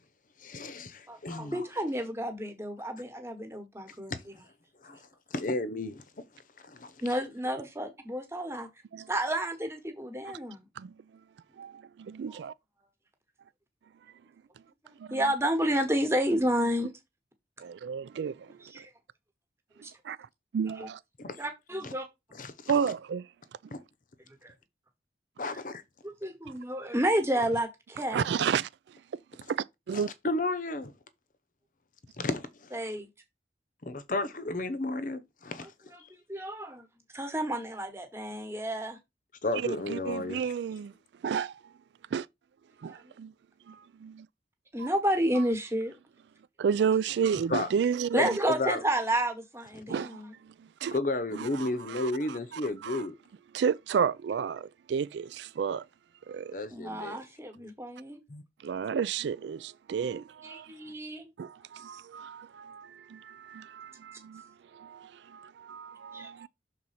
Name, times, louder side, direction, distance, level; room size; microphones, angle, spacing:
voice 1, 0.4-1.7 4.1-4.2 4.8-5.0 5.3-6.0 6.6-6.9 21.2-21.4 21.8-21.9 22.3-22.9 23.7-23.8 25.4-25.8 29.9-30.9 32.2-32.8 33.8-35.7 36.0-36.1 39.4-40.5 47.5-47.7 48.2-48.8 50.9-53.1 56.5-57.2 58.3-58.4, left 2 dB, 45° left, 0.8 m, -33 dB
voice 2, 1.1-4.1 7.0-8.7 9.1-10.7 12.3-12.4 15.1-16.9 18.7-18.8 20.8-20.9 21.4-22.1 26.0-28.2 32.7-33.1 36.3-36.8 37.1-39.0 42.9-43.0 44.7-45.9 48.1-50.3 56.7-58.2 60.1-60.2 60.4-61.3 66.1-66.3, right 1 dB, 15° right, 1.2 m, -30 dB
voice 3, 11.6-12.5 15.0-15.2 17.6-18.5 20.0-20.2 20.5-21.0 22.7-23.2 28.1-28.7 29.5-30.1 39.9-40.9 41.2-41.5 42.1-42.3 42.8-43.3 43.7-44.3 44.8-44.9 46.6-48.2 49.9-50.2 50.8-50.9 51.3-52.1 52.5-53.0 53.5-55.8 56.3-56.5 58.6-60.7 61.4-64.5 64.7-66.5, right 7 dB, 75° right, 0.3 m, -32 dB
6.3 x 4.1 x 4.2 m
head